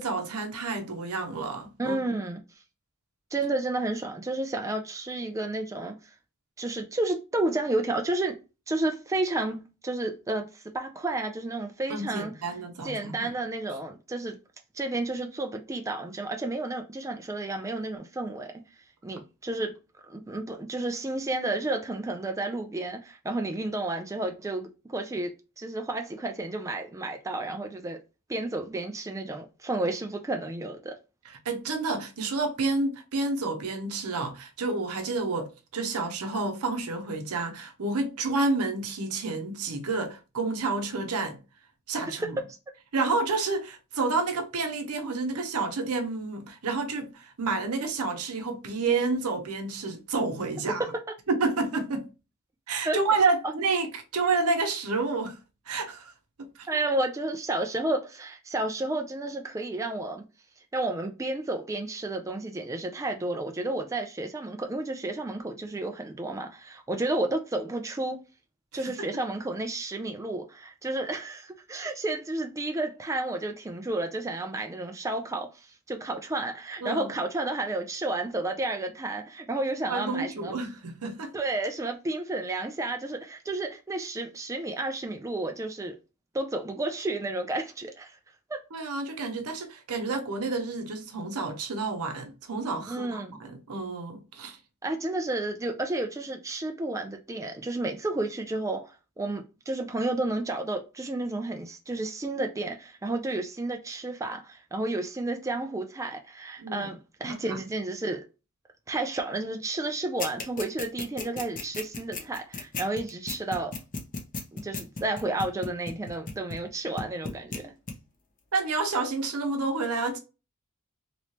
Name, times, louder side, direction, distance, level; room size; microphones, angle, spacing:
voice 1, 0.0-2.0 11.9-13.3 31.2-41.4 41.9-42.4 42.9-50.8 51.3-52.1 52.7-55.4 55.7-56.1 56.4-56.7 68.7-69.1 76.8-77.1 79.9-81.3 88.7-94.6 106.6-106.9 107.3-107.6 118.5-120.2, right 3 dB, 80° right, 0.8 m, -29 dB
voice 2, 1.8-2.4 3.3-6.0 6.6-8.4 8.7-12.3 12.8-14.4 14.7-18.5 19.0-19.8 20.1-28.0 28.3-31.0 42.2-42.4 50.8-51.0 52.8-53.0 56.7-60.2 60.7-68.2 68.7-80.5 81.3-86.0 86.3-88.2 88.5-88.6 92.9-93.4 94.8-108.2 108.9-113.7 114.5-117.7, right 2 dB, 15° right, 0.3 m, -31 dB
sound 1, 110.2-116.7 117.0-117.6 117.9-118.0, left 3 dB, 35° left, 0.7 m, -34 dB
3.1 x 3.0 x 2.8 m
head